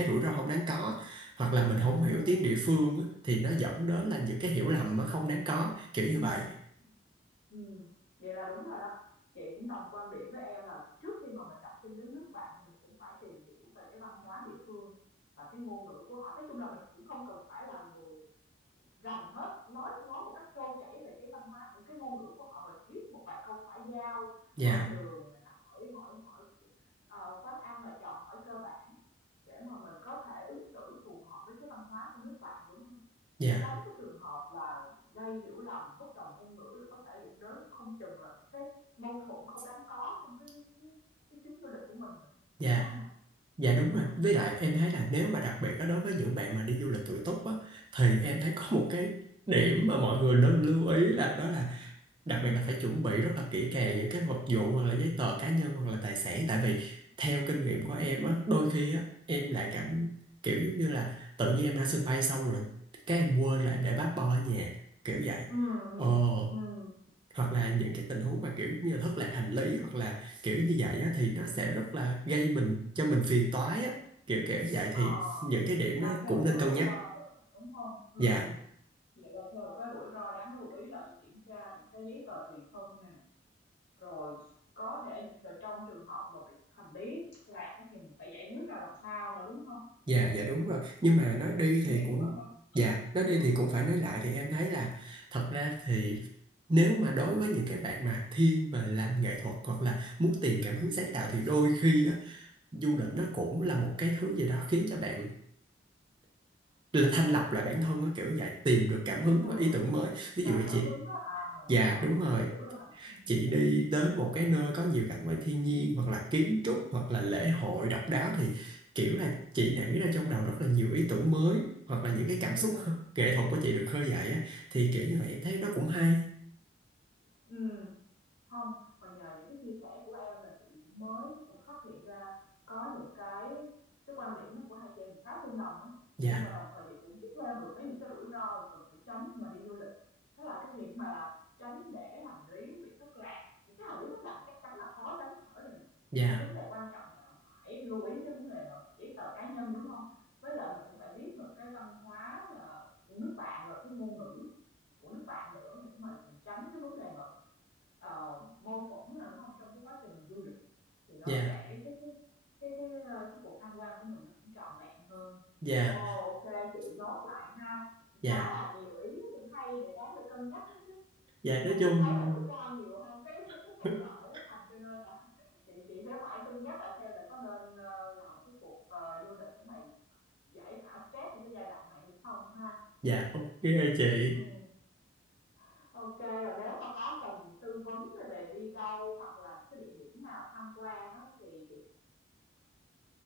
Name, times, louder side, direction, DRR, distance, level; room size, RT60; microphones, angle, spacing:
voice 1, 0.0-6.4 24.6-24.9 33.4-33.6 42.6-43.0 43.6-49.2 49.5-51.9 52.3-60.2 60.4-62.7 63.1-64.7 65.0-65.5 66.0-66.5 67.3-74.0 74.3-75.2 75.4-76.9 78.2-78.4 90.1-92.4 92.7-96.3 96.7-105.3 106.9-110.9 111.7-112.5 113.0-126.3 136.2-136.5 146.1-146.5 161.3-161.6 165.6-166.0 168.2-168.4 171.4-172.4 173.8-174.0 183.0-184.4, right 1 dB, 25° right, 1 dB, 0.4 m, -30 dB
voice 2, 2.0-2.4 6.1-6.6 7.5-7.9 8.2-9.0 9.3-14.9 15.4-18.3 19.0-24.3 24.6-26.7 27.1-28.9 29.4-33.0 33.4-38.7 39.0-41.0 41.4-42.4 42.6-43.1 43.8-44.2 52.3-52.8 65.5-67.0 74.9-75.5 76.0-78.6 79.1-83.2 84.0-84.4 84.7-89.8 90.1-90.4 91.7-92.5 93.2-93.6 109.3-110.0 110.4-113.3 122.5-122.9 127.5-127.9 128.5-128.7 129.0-132.4 132.7-133.7 134.1-135.9 136.3-139.9 140.4-141.3 141.6-143.4 143.8-145.8 146.3-150.0 150.4-154.5 155.0-157.3 158.0-160.5 161.1-162.1 162.6-165.4 165.8-167.8 168.3-170.9 171.6-175.2 175.7-179.9 180.5-182.8 184.3-184.7 185.6-191.8, left 1 dB, 80° left, -6 dB, 1.5 m, -44 dB
4.1 x 2.1 x 2.5 m, 0.68 s
head